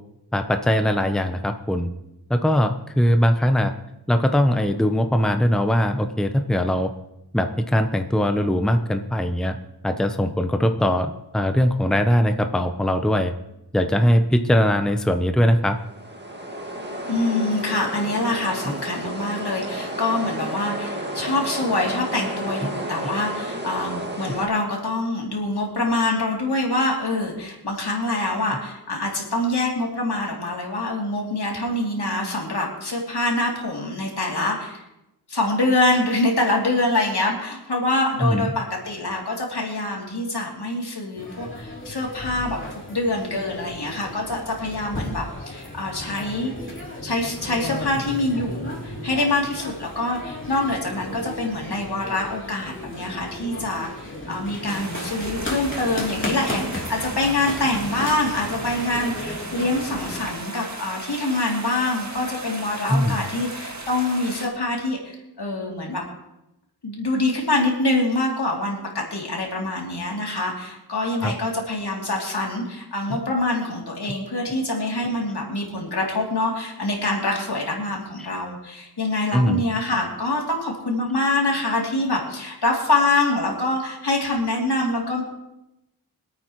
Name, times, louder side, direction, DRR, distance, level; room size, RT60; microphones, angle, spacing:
voice 1, 0.3-1.9 2.3-3.7 4.1-6.9 7.3-9.6 9.8-13.3 13.7-15.8 18.6-18.7 22.6-22.7 24.3-24.4 38.2-38.5 62.9-63.2 71.2-71.3 73.1-73.2 74.0-74.2 78.2-78.3 79.3-79.6, equal, ahead, 6 dB, 0.8 m, -21 dB
sound 1, 15.8-24.5, right 1 dB, 25° right, 2.0 m, -31 dB
voice 2, 17.1-34.8 35.3-46.5 47.0-66.0 66.8-85.2, left 2 dB, 80° left, -1 dB, 3.0 m, -25 dB
sound 2, 41.2-60.2, left 1 dB, 30° left, 3.1 m, -34 dB
sound 3, 54.7-64.5, right 2 dB, 45° right, 1.9 m, -36 dB
25.0 x 8.8 x 3.1 m, 0.90 s
wide cardioid pair, 70°, 40 cm